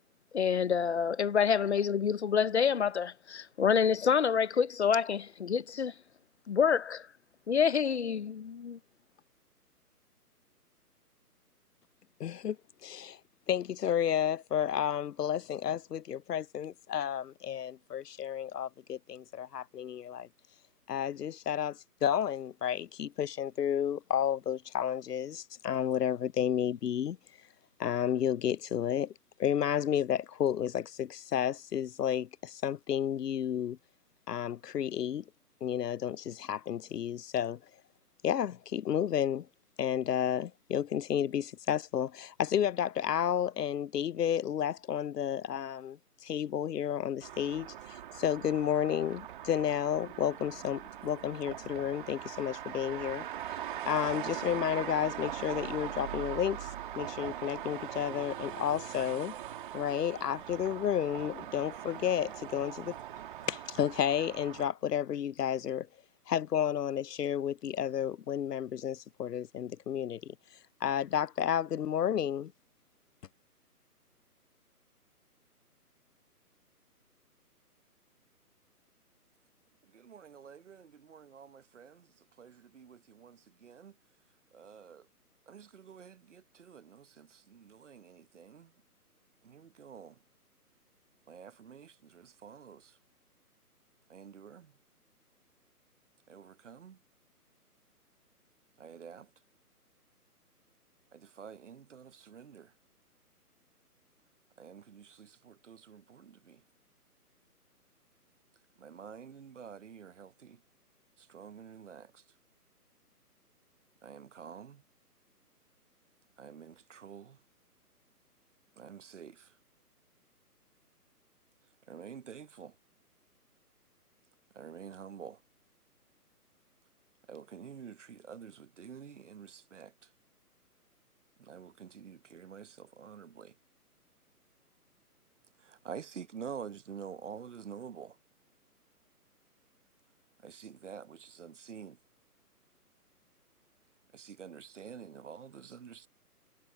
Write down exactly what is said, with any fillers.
And uh, everybody have an amazingly beautiful, blessed day. I'm about to run in the sauna right quick so I can get to work. Yay! Thank you, Toria, for um, blessing us with your presence um, and for sharing all the good things that are happening in your life. Uh, just shout out to going, right? Keep pushing through all of those challenges, um, whatever they may be. Um, you'll get to it. It reminds me of that quote. It was like, success is like something you um, create, you know, don't just happen to you. So, yeah, keep moving. And uh, you'll continue to be successful. I see we have Doctor Al and David left on the um, table here on the stage. So good morning, Danelle. Welcome, so welcome here to the room. Thank you so much for being here. Um, just a reminder, guys, make sure that you are dropping your links. Make sure you're connecting with each other. And also, right after the room, don't forget to go into the okay and drop whatever you guys are have gone on to share with the other W I N members and supporters in the community. Uh, Doctor Al, good morning. Good morning, Allegra, and good morning, all my friends. It's a pleasure to be with you once again. Uh, I'm just going to go ahead and get to it. No sense in delaying anything. Here we go. My affirmations are as follows. I endure. I overcome, I adapt, I defy any thought of surrender, I unconditionally support those who are important to me. My mind and body are healthy, strong, and relaxed. I am calm, I am in control, I am safe. I remain thankful, I remain humble. I will continue to treat others with dignity and respect. I will continue to carry myself honorably. I seek knowledge to know all that is knowable. I seek that which is unseen. I seek understanding of all that is understood.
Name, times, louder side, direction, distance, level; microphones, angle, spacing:
voice 1, 0.3-5.9 6.5-7.1 7.5-8.8, left 7 dB, 45° left, 0.9 m, -27 dB
voice 2, 12.2-12.6 12.8-13.2 13.5-20.3 20.9-27.2 27.8-29.1 29.4-33.8 34.3-35.2 35.6-37.6 38.2-39.5 39.8-53.6 53.8-59.4 59.7-63.0 63.5-65.9 66.3-70.4 70.8-72.5, left 9 dB, 80° left, 0.6 m, -31 dB
sound 1, 47.2-64.7, right 11 dB, 30° right, 2.2 m, -41 dB
voice 3, 79.8-82.1 82.4-83.9 84.5-85.1 85.5-88.7 89.4-90.2 91.3-93.0 94.1-94.7 96.3-97.0 98.8-99.3 101.1-102.7 104.6-106.6 108.8-110.6 111.2-112.2 114.0-114.8 116.4-117.4 118.8-119.5 121.9-122.7 124.5-125.4 127.3-129.9 131.4-133.5 135.6-138.2 140.4-142.0 144.1-146.1, right 7 dB, 50° right, 1.0 m, -48 dB
figure-of-eight pair, 145°, 47 cm